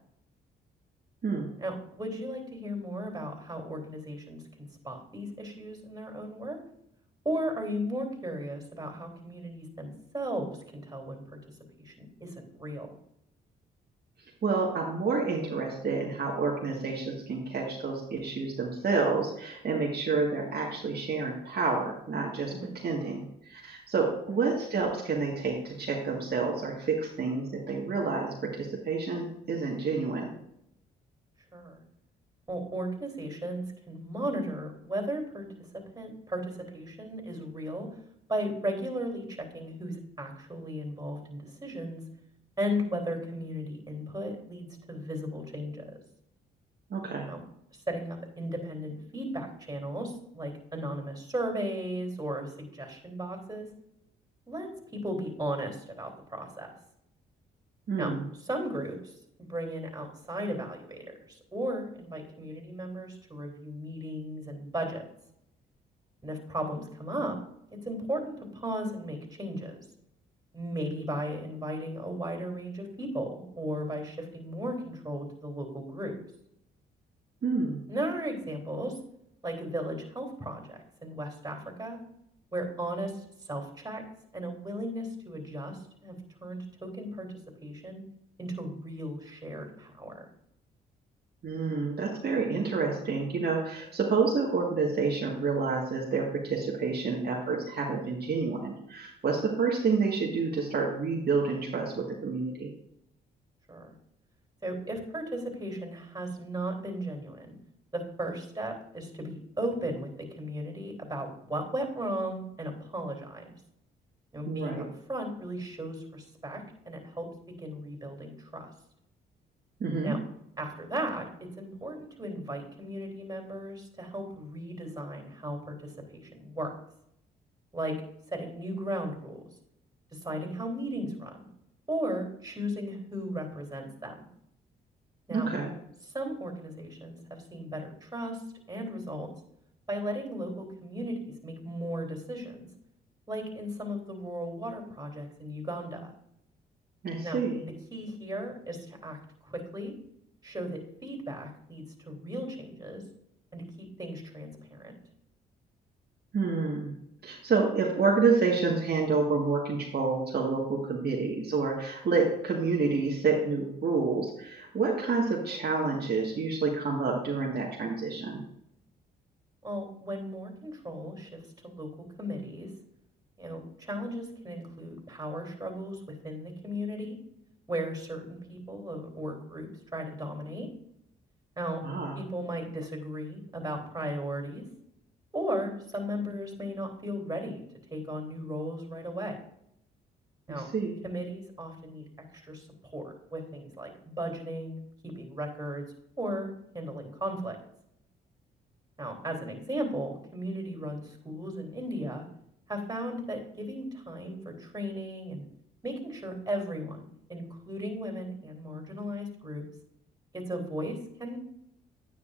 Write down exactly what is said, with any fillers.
Now, would you like to hear more about how organizations can spot these issues in their own work? Or are you more curious about how communities themselves can tell when participation isn't real? Well, I'm more interested in how organizations can catch those issues themselves and make sure they're actually sharing power, not just pretending. So, what steps can they take to check themselves or fix things if they realize participation isn't genuine? Sure. Well, organizations can monitor whether participant participation is real by regularly checking who's actually involved in decisions and whether community input leads to visible changes. Okay. Now, setting up independent feedback channels like anonymous surveys or suggestion boxes lets people be honest about the process. Now, Hmm. some groups bring in outside evaluators or invite community members to review meetings and budgets. And if problems come up, it's important to pause and make changes, maybe by inviting a wider range of people or by shifting more control to the local groups. Hmm. And there are examples like village health projects in West Africa, where honest self checks and a willingness to adjust have turned token participation into real shared power. Mm, that's very interesting. You know, suppose an organization realizes their participation efforts haven't been genuine. What's the first thing they should do to start rebuilding trust with the community? Sure. So, if participation has not been genuine, the first step is to be open with the community about what went wrong and apologize. You know, being Right. upfront really shows respect and it helps begin rebuilding trust. Hmm. Now, after that, it's important to invite community members to help redesign how participation works, like setting new ground rules, deciding how meetings run, or choosing who represents them. Now, Okay. some organizations have seen better trust and results by letting local communities make more decisions, like in some of the rural water projects in Uganda. I Now, see. the key here is to act quickly, show that feedback leads to real changes, and to keep things transparent. Hmm. So, if organizations hand over more control to local committees or let communities set new rules, what kinds of challenges usually come up during that transition? Well, when more control shifts to local committees, you know, challenges can include power struggles within the community, where certain people or or groups try to dominate. Now, Ah, people might disagree about priorities, or some members may not feel ready to take on new roles right away. I Now, see. committees often need extra support with things like budgeting, keeping records, or handling conflicts. Now, as an example, community run schools in India have found that giving time for training and making sure everyone, including women and marginalized groups, gets a voice can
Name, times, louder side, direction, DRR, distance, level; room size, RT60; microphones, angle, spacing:
voice 1, 1.6-6.6 7.2-11.2 11.8-12.9 22.5-22.8 31.5-31.8 32.5-35.4 35.9-37.9 38.3-42.0 42.6-46.0 47.3-47.4 47.9-53.7 54.5-54.7 55.0-56.8 58.0-58.1 58.5-65.0 66.2-67.4 67.8-69.8 70.5-76.2 77.9-78.9 79.4-82.0 82.5-84.0 84.3-87.3 87.6-88.0 88.4-90.3 103.7-103.9 104.6-107.5 107.9-113.4 114.3-118.7 120.0-120.2 120.6-121.2 121.6-126.7 127.7-127.9 128.3-129.4 130.1-131.5 131.9-134.3 135.3-135.5 136.1-138.4 138.7-139.3 139.9-142.7 143.3-146.1 147.2-147.4 147.9-149.9 150.4-153.0 153.5-155.0 169.6-171.9 172.2-172.7 173.4-177.2 177.7-180.7 181.6-181.8 182.1-184.6 185.3-187.6 187.9-189.4 190.5-190.7 191.0-192.0 192.3-192.7 192.9-195.9 196.2-197.6 199.0-202.2 202.7-205.4 205.8-209.6 210.3-211.4, equal, 20° right, 3 dB, 3.2 m, -36 dB
voice 2, 14.4-22.6 22.8-30.3 46.9-47.3 57.9-58.3 77.4-77.8 91.4-102.7 114.4-114.8 119.8-120.2 135.3-135.7 147.0-147.6 156.3-156.9 157.2-168.4 181.8-182.2 190.5-191.0, right 4 dB, 50° right, -2 dB, 1.8 m, -29 dB
10.0 x 9.2 x 2.6 m, 0.75 s
hypercardioid pair, 50°, 21 cm